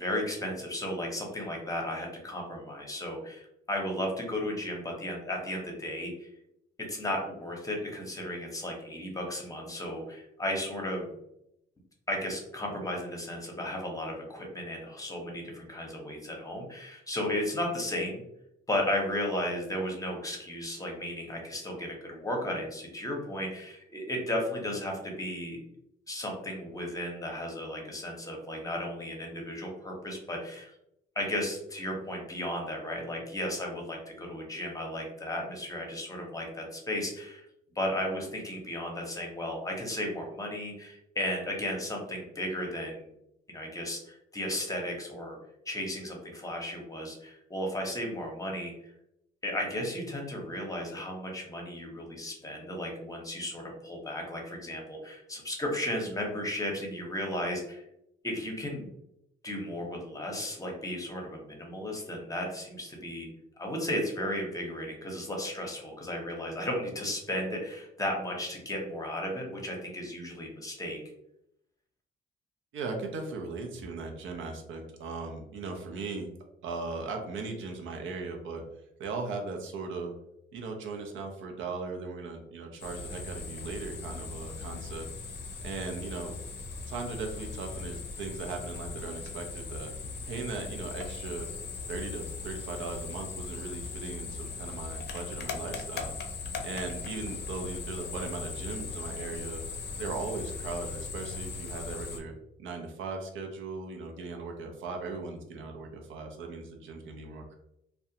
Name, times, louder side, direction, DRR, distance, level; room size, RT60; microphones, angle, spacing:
voice 1, 0.0-6.3 6.8-11.2 12.1-18.2 18.7-25.6 26.1-30.7 31.2-37.4 37.8-43.0 43.5-45.4 45.7-48.7 49.4-57.8 58.2-58.9 59.4-63.3 63.6-71.0, left 1 dB, 15° left, 0 dB, 0.7 m, -34 dB
voice 2, 72.7-76.3 76.6-78.6 79.0-80.1 80.5-85.1 85.6-86.4 86.9-89.9 90.3-91.5 91.9-96.2 96.6-99.6 100.0-102.3 102.6-107.5, right 3 dB, 80° right, 2 dB, 0.5 m, -38 dB
sound 1, 82.8-102.2, left 4 dB, 55° left, 0.5 m, -39 dB
2.4 x 2.1 x 2.7 m, 0.80 s
cardioid pair, 90°, 20 cm